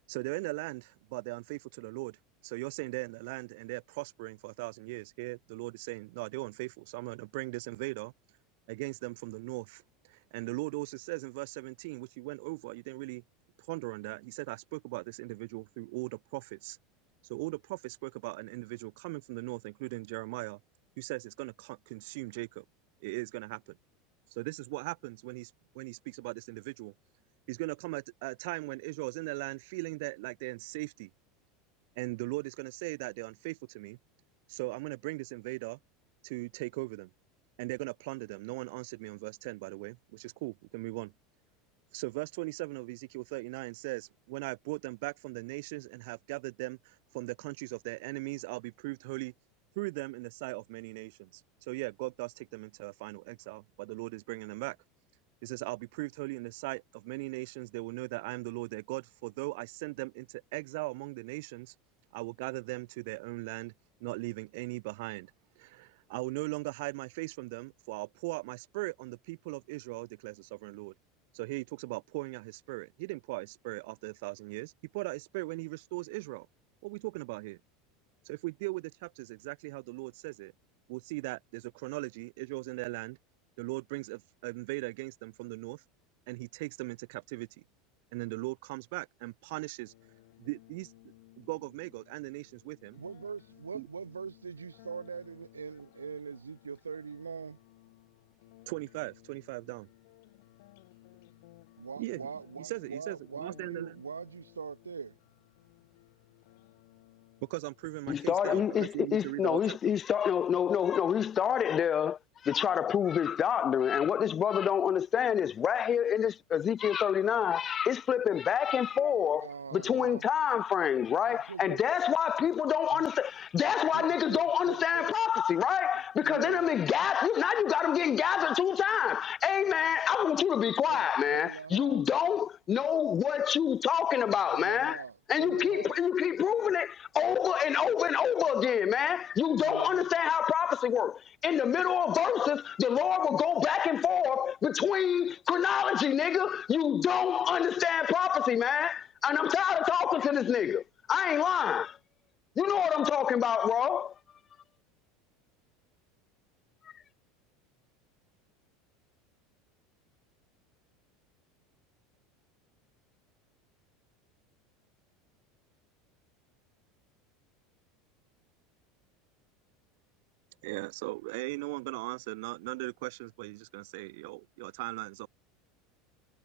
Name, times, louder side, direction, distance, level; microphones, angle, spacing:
voice 1, 0.1-2.2 2.4-8.1 8.7-13.2 13.7-16.8 17.3-20.6 21.0-22.6 23.0-23.8 24.3-26.9 27.5-31.1 32.0-34.0 34.5-35.8 36.2-37.1 37.6-41.1 41.9-49.3 49.7-54.8 55.4-61.7 62.1-63.7 64.0-65.3 65.6-70.9 71.3-76.5 76.8-77.6 78.2-80.5 80.9-83.2 83.6-85.8 86.3-87.5 88.1-89.9 90.4-90.9 91.4-93.0 93.7-93.9 98.7-99.9 102.0-102.2 102.6-104.0 107.4-109.8 170.6-175.3, right 24 dB, 60° right, 2.9 m, -39 dB
sound 1, 89.8-108.8, left 20 dB, 65° left, 7.7 m, -60 dB
voice 2, 92.9-97.6 101.8-105.2 119.4-120.3 121.2-121.8 122.9-123.1 123.9-125.1 125.9-126.8 130.8-132.1 134.5-136.0 139.5-140.1, right 5 dB, 85° right, 3.7 m, -42 dB
voice 3, 108.1-119.5 119.7-135.0 135.3-150.8 151.1-152.0 152.6-154.1, left 8 dB, 30° left, 1.4 m, -27 dB
figure-of-eight pair, 80°, 0 cm